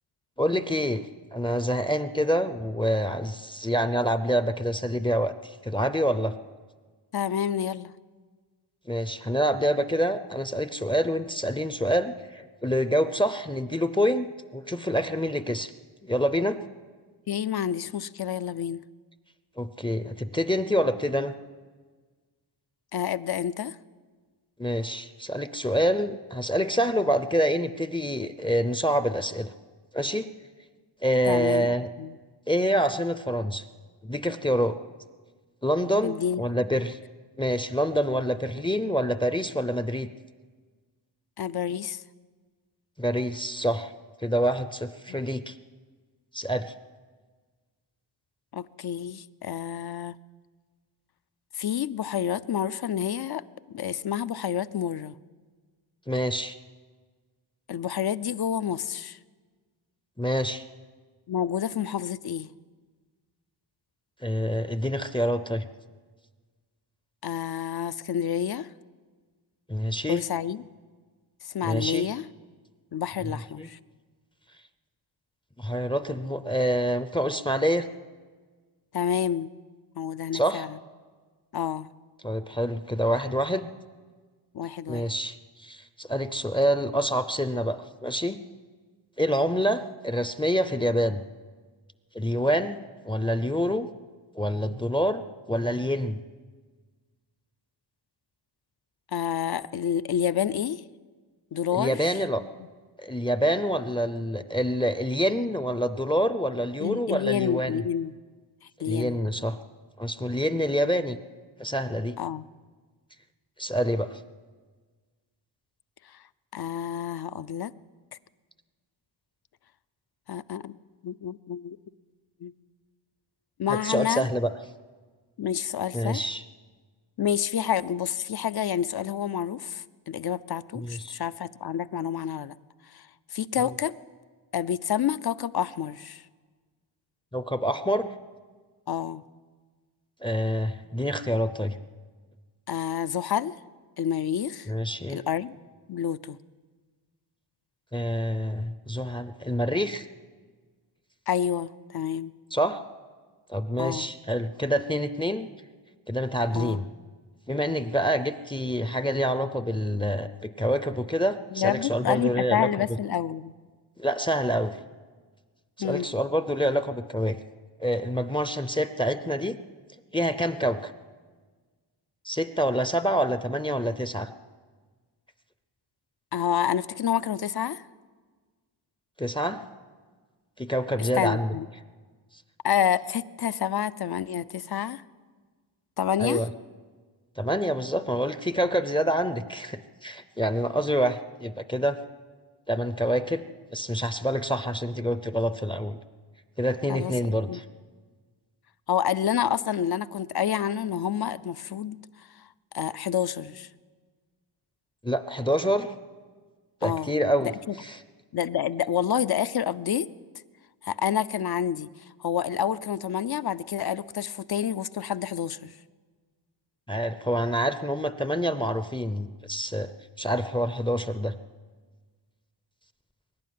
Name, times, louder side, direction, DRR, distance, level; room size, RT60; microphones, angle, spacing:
voice 1, 0.4-1.1 1.3-6.3 8.9-14.3 14.5-15.7 16.0-16.6 19.6-21.3 24.6-29.5 29.9-30.3 31.0-31.9 32.5-33.6 34.0-34.8 35.6-37.0 37.4-40.1 43.0-43.9 44.2-45.6 46.3-46.7 56.1-56.6 60.2-60.6 64.2-65.7 69.7-70.2 71.6-72.1 73.3-73.7 75.6-77.9 80.3-80.7 82.2-83.7 84.9-88.4 89.2-91.2 92.1-93.9 94.3-96.2 101.7-102.4 103.0-107.8 108.9-109.6 110.0-111.2 111.6-112.2 113.6-114.2 123.7-124.5 125.9-126.4 130.7-131.2 137.3-138.1 140.2-141.8 144.7-145.2 147.9-150.1 152.5-152.8 153.5-155.5 156.1-156.8 157.5-163.0 164.0-164.8 165.8-167.4 167.8-169.6 170.1-170.9 172.2-174.3 179.2-179.6 180.6-181.5 186.2-186.5 187.4-192.0 192.7-193.4 193.7-196.0 196.6-197.6 205.0-205.9 206.8-207.5 207.8-208.0 216.9-219.9 220.2-221.3, equal, 10° left, 11 dB, 0.6 m, -27 dB
voice 2, 7.1-7.9 17.3-18.8 22.9-23.8 31.3-32.2 36.0-36.4 41.4-42.0 45.1-45.2 48.5-50.2 51.5-55.2 57.7-59.2 61.3-62.5 67.2-68.7 70.1-70.6 71.4-72.2 72.9-73.8 78.9-79.5 80.0-80.8 81.5-81.9 84.5-85.1 99.1-100.8 101.5-102.1 106.8-108.1 108.8-109.2 112.2-112.5 116.5-117.7 120.3-120.8 121.0-121.8 122.4-122.5 123.6-124.3 125.4-126.3 127.2-132.6 132.9-133.1 133.3-134.0 134.5-136.2 138.9-139.2 142.7-143.5 144.0-144.7 145.1-145.6 145.9-146.4 151.3-152.3 153.8-154.1 156.5-156.8 161.5-163.5 165.8-166.1 176.3-177.8 181.1-181.7 182.6-185.0 186.0-186.4 196.9-197.2 197.5-197.6 198.9-202.0 202.3-202.5 202.7-203.7 206.8-207.1 207.4-207.7 208.3-210.1 210.8-211.9 212.2-215.7, left 9 dB, 50° left, 17 dB, 0.6 m, -28 dB
23.5 x 12.0 x 9.4 m, 1.4 s
wide cardioid pair, 160°, 48 cm